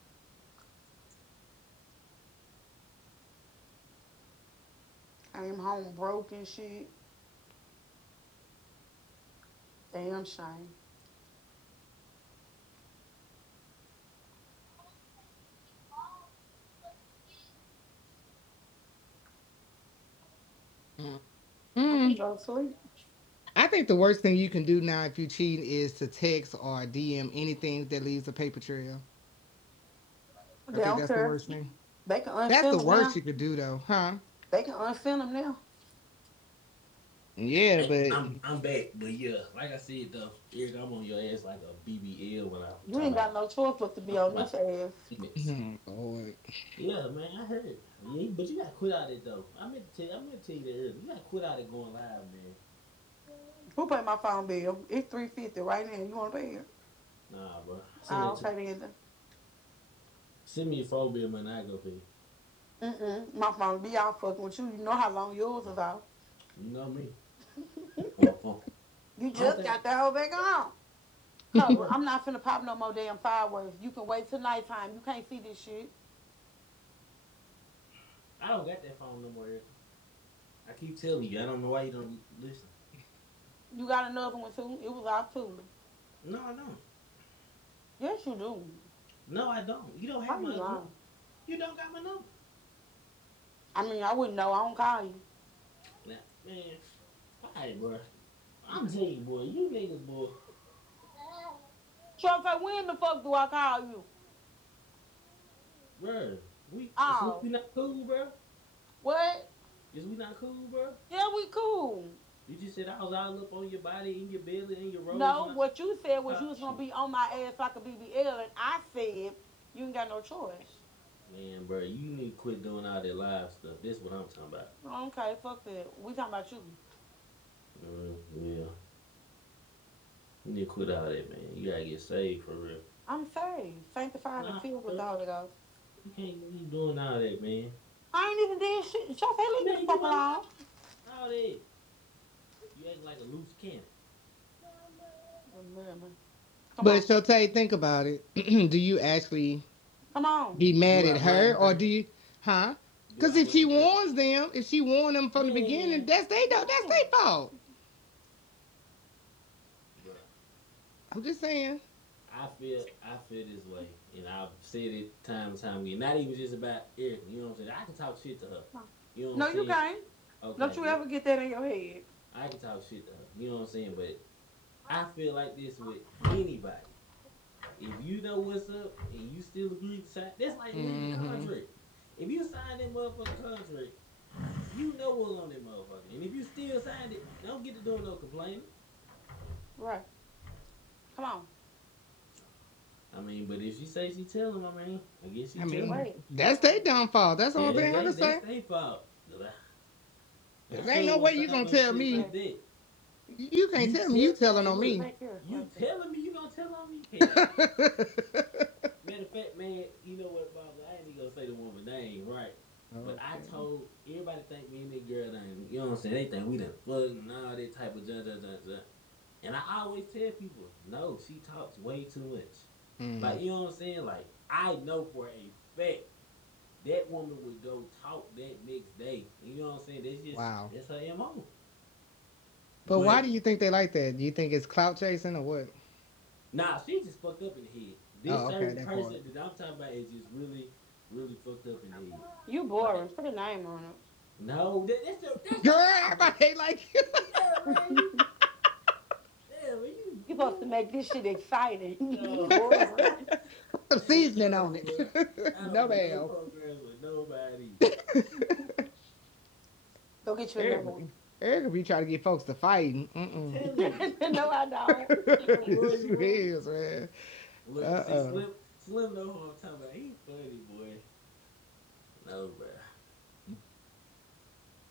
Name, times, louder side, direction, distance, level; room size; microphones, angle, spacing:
voice 1, 5.3-6.9 9.9-10.7 15.9-16.3 16.8-16.9 17.3-17.5 21.9-22.7 30.7-31.6 32.1-33.2 34.5-35.6 42.9-44.9 48.1-48.2 53.3-56.6 58.1-58.9 62.8-66.0 67.6-68.3 69.2-70.7 71.5-75.9 83.7-85.7 88.0-88.8 90.3-90.9 93.7-95.2 101.1-101.7 102.0-104.0 107.0-107.4 109.0-109.5 111.1-112.2 115.1-119.3 119.7-120.6 124.8-126.7 133.1-135.5 138.1-140.4 140.8-140.9 144.6-146.1 146.8-147.0 150.1-150.6 156.6-157.0 163.8-163.9 168.7-168.9 169.3-170.1 170.6-172.0 174.8-175.0 176.2-176.4 189.8-190.0 191.2-191.5 195.9-196.1 196.4-196.6 202.1-202.3 204.8-205.6 242.2-244.0 247.7-248.2 250.3-253.0 258.3-258.7 260.2-261.0 263.6-265.1, equal, 5° right, 0.9 m, -33 dB
voice 2, 21.8-22.2 23.6-29.0 30.8-31.7 32.5-34.2 37.4-38.2 45.4-46.8 71.5-71.8 146.8-149.6 150.6-152.0 152.4-152.7 153.2-157.5 161.1-161.8 180.8-181.5 195.6-196.0 196.3-198.4 200.7-202.2 203.3-205.0 207.2-208.7 212.9-213.7 223.0-223.3 230.4-230.7 232.9-235.7 238.3-238.7 239.0-239.1 245.6-247.3 248.9-249.0 252.5-253.1 253.9-254.8 255.1-256.3 257.8-258.6 260.6-261.1 261.4-263.6 264.3-264.4 265.3-267.5 267.8-268.4, left 4 dB, 30° left, 0.4 m, -27 dB
voice 3, 37.5-43.3 44.3-44.4 45.2-45.5 46.8-52.6 57.3-58.4 60.5-62.0 66.6-67.1 68.2-68.5 69.3-69.7 71.7-71.9 77.9-78.1 78.4-79.6 80.7-82.6 86.2-86.8 89.3-90.8 91.5-92.3 96.1-97.0 97.4-98.1 98.6-100.3 106.0-106.9 107.2-108.3 109.9-111.0 112.5-115.5 116.3-116.4 116.7-116.8 121.3-124.7 127.8-128.7 130.4-132.8 134.4-134.6 134.9-135.0 136.1-137.7 139.6-140.4 141.1-141.6 142.8-143.8 150.8-151.8 153.1-153.9 155.4-156.1 160.0-160.2 162.3-168.6 169.2-169.7 170.4-170.9 172.3-174.1 174.9-176.0 176.3-176.8 177.8-181.6 182.2-183.9 184.7-188.7 193.1-196.0 197.6-199.0 199.3-199.7 200.7-202.5 203.7-205.0 205.4-207.4 209.0-212.5 213.0-218.8 219.4-222.6 223.2-224.2 224.5-226.0 226.8-230.4 230.7-231.4 232.9-233.2 236.5-240.7 241.1-242.2 242.9-243.0 244.4-246.3 247.3-248.1 249.5-250.6 252.1-253.1 254.0-255.1 255.5-257.8 263.3-264.3 265.5-266.5 267.7-268.5 268.9-271.0 272.2-272.9 273.5-273.6, left 1 dB, 45° left, 2.0 m, -37 dB
Drawer open or close, 176.0-179.7 181.1-181.5 181.8-182.0 182.4-185.3 185.8-188.5 188.9-190.9, equal, 75° left, 2.5 m, -43 dB
8.0 x 4.1 x 4.8 m
head